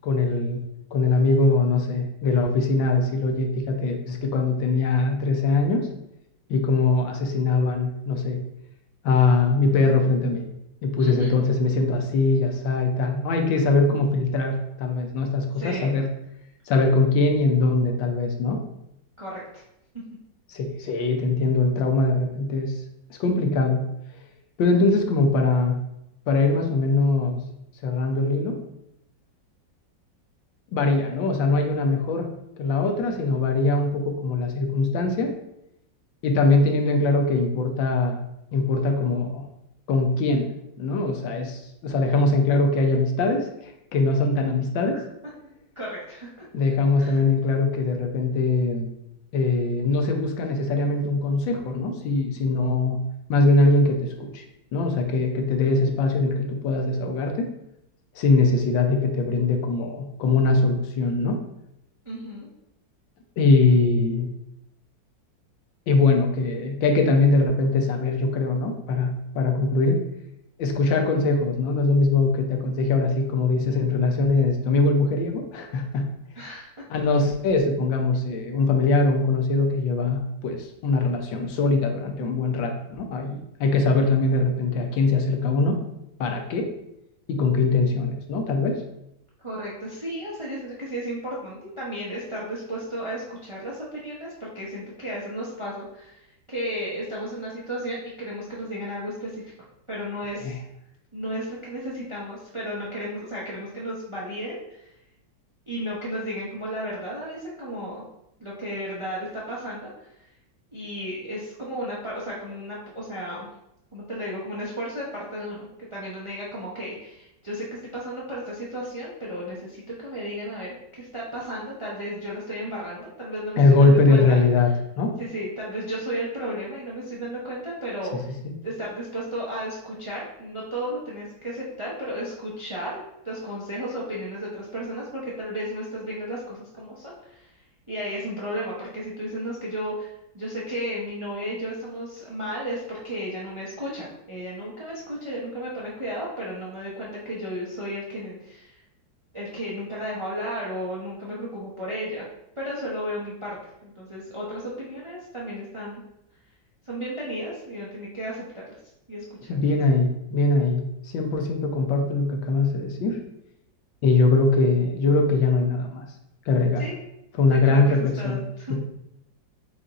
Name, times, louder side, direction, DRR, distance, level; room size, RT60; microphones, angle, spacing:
voice 1, 0.0-0.6 0.9-5.9 6.5-8.4 9.0-10.4 10.8-16.1 16.7-18.6 20.5-22.8 23.1-23.8 24.6-25.8 26.3-27.4 27.8-28.6 30.7-32.3 32.6-35.3 36.2-38.2 38.5-39.4 39.9-40.5 40.8-43.5 43.9-45.0 46.5-48.9 49.3-53.0 53.3-54.4 54.7-57.5 58.2-61.4 63.4-64.3 65.9-69.1 69.3-70.0 70.6-76.1 76.9-85.8 86.2-86.7 87.3-88.8 100.4-100.5 123.6-124.7 125.0-125.1 159.5-160.9 161.1-163.2 164.0-166.0 166.5-166.8 167.4-168.4 168.7-168.8, left 3 dB, 85° left, 3 dB, 1.4 m, -22 dB
voice 2, 11.0-11.4 15.6-15.9 19.2-19.6 45.8-46.4 47.0-47.2 62.0-62.5 76.4-76.7 89.4-96.2 96.5-99.4 99.9-100.6 101.1-104.9 105.7-108.0 108.4-109.9 110.7-113.5 113.9-117.7 117.9-124.4 125.2-128.3 128.6-137.5 137.9-148.7 149.3-152.3 152.6-153.6 153.8-156.0 156.8-158.4 159.1-159.6 166.8-167.0 167.4-168.7, equal, 45° right, -6 dB, 0.4 m, -33 dB
5.1 x 2.5 x 3.9 m, 0.82 s
omnidirectional pair, 2.0 m